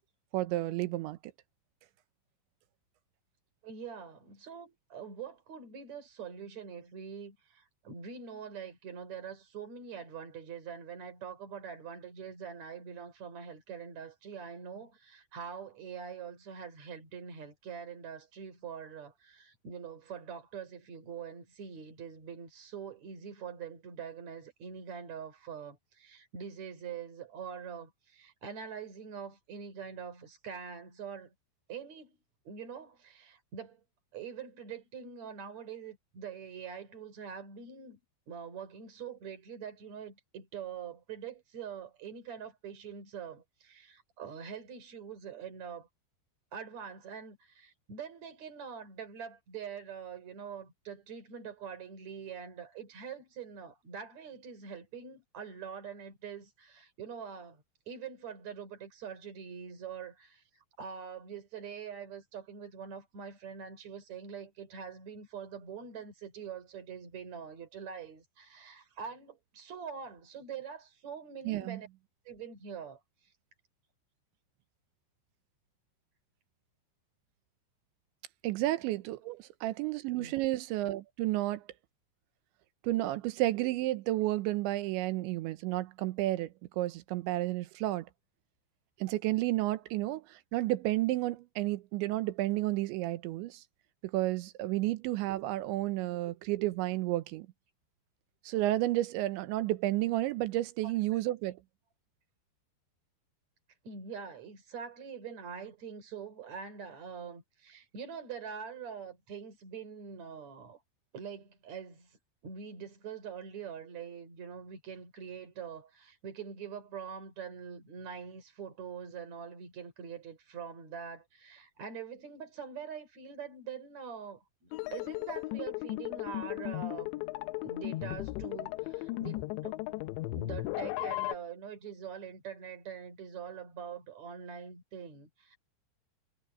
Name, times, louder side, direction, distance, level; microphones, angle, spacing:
voice 1, 0.3-1.2 71.4-71.8 78.4-79.2 79.6-81.6 82.8-86.5 86.8-88.1 89.0-93.6 94.1-97.5 98.5-101.6, right 16 dB, 85° right, 3.3 m, -31 dB
voice 2, 3.6-31.3 31.7-32.2 32.5-33.8 34.1-38.0 38.3-45.9 46.5-60.4 60.8-71.9 72.3-73.0 79.2-79.4 80.2-80.3 100.8-100.9 103.8-110.8 111.1-127.1 127.6-130.0 130.4-135.6, right 7 dB, 40° right, 5.2 m, -44 dB
sound 1, 124.7-131.4, left 19 dB, 90° left, 3.0 m, -36 dB
omnidirectional pair, 5.1 m